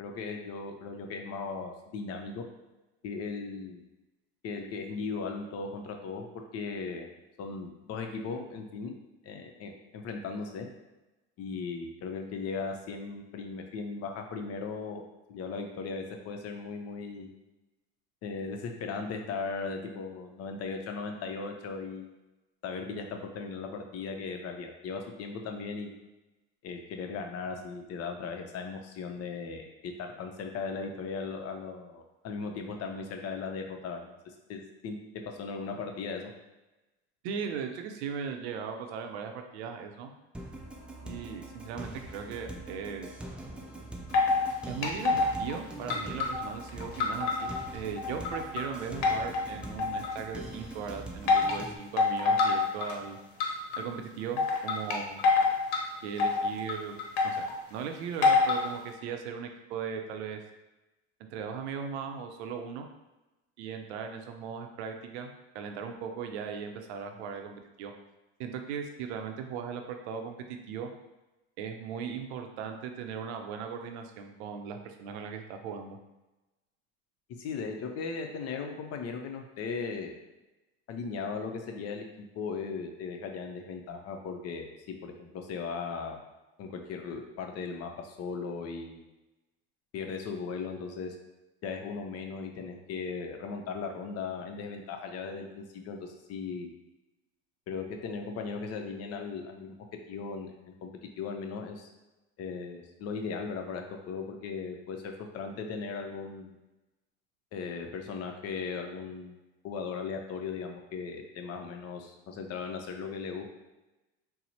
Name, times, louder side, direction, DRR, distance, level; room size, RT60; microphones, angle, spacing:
voice 1, 0.0-2.4 3.0-3.8 4.4-6.3 6.5-7.1 7.4-8.9 9.2-10.7 11.4-17.3 18.2-22.1 22.6-25.9 26.6-35.0 35.2-36.3 77.4-80.1 80.9-82.1 82.3-84.7 85.0-86.2 86.6-89.1 89.9-91.2 91.6-96.7 97.7-99.7 100.1-100.9 101.2-101.9 102.4-106.6 107.5-109.4 109.6-113.4, left 5 dB, 50° left, 4 dB, 0.6 m, -37 dB
voice 2, 37.2-40.1 41.0-43.1 44.7-53.2 53.8-55.2 56.0-57.4 57.7-60.4 61.3-62.9 63.6-65.3 65.5-67.9 68.4-70.9 71.6-76.0, right 6 dB, 85° right, 5 dB, 0.5 m, -38 dB
sound 1, 40.3-51.8, right 1 dB, 5° right, 0.4 m, -43 dB
sound 2, 44.1-44.5 44.8-45.6 45.9-47.6 48.0-48.6 49.0-50.3 51.3-51.6 52.0-52.9 53.4-53.8 54.4-55.8 56.2-57.5 58.2-58.7, left 4 dB, 80° left, 0.8 m, -26 dB
4.1 x 2.0 x 2.7 m, 1.0 s
supercardioid pair, 95°, 32 cm